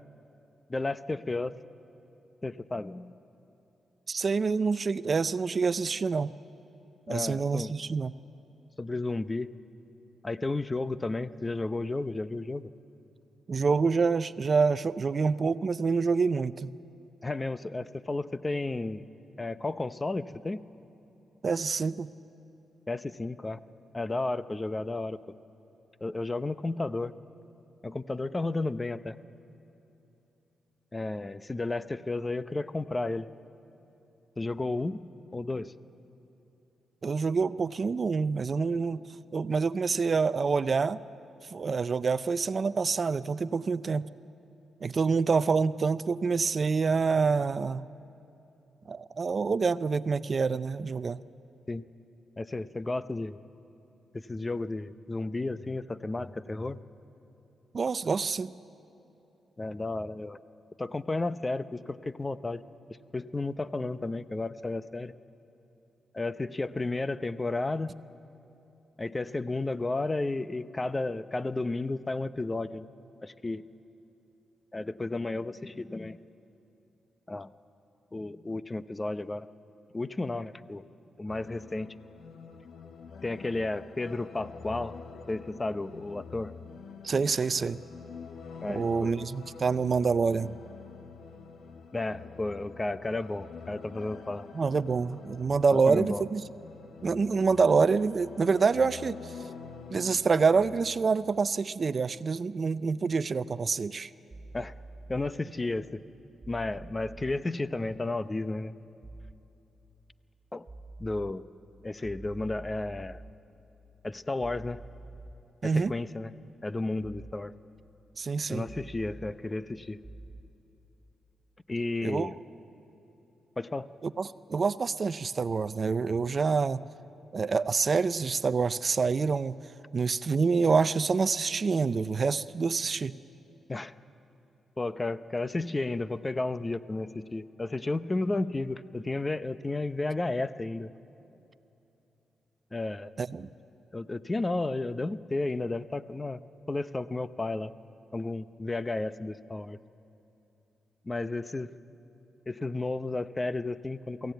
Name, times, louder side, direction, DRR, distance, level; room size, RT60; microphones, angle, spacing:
voice 1, 0.7-1.6 2.4-3.1 7.1-7.7 8.8-9.5 10.2-12.6 17.2-19.1 19.4-20.6 22.9-23.6 23.9-25.2 26.0-27.1 27.8-29.2 30.9-33.3 34.4-35.0 35.3-35.7 51.7-51.8 52.4-53.4 54.1-56.8 59.6-60.4 60.8-62.6 63.1-65.1 66.1-67.9 69.0-72.9 73.2-73.6 74.7-76.2 77.3-77.5 78.1-79.5 79.9-80.8 81.2-82.0 83.2-85.0 85.3-86.5 88.6-89.3 91.9-94.4 95.7-96.2 104.5-104.7 105.1-106.0 106.5-108.7 110.5-110.6 111.0-111.4 111.8-113.2 114.0-114.8 115.6-116.3 116.6-117.5 118.5-120.0 121.7-122.4 123.6-123.9 133.7-133.9 134.8-140.9 142.7-143.1 143.9-146.4 146.7-147.7 148.1-149.8 151.1-151.7 152.5-154.3, left 2 dB, 25° left, 14 dB, 0.6 m, -32 dB
voice 2, 4.1-6.3 7.1-8.1 13.5-16.7 21.4-22.1 37.0-39.0 39.3-41.0 41.5-44.0 44.8-47.8 48.9-51.2 57.7-58.5 87.0-87.8 88.7-90.5 94.5-96.4 97.0-99.3 99.9-104.1 115.6-115.9 118.2-118.6 122.0-122.3 124.0-126.8 127.3-129.6 129.9-133.1 143.2-143.5, right 5 dB, 45° right, 15 dB, 0.5 m, -27 dB
sound 1, 81.3-101.0, left 5 dB, 75° left, 1.2 m, -46 dB
sound 2, 104.3-105.3 106.4-107.3 109.0-109.3 110.7-111.3 112.0-113.3 114.4-115.3 117.0-117.3 118.7-119.3 120.0-120.4, right 2 dB, 20° right, 4.0 m, -46 dB
23.0 x 16.0 x 9.2 m, 2.9 s
cardioid pair, 75°, 0 cm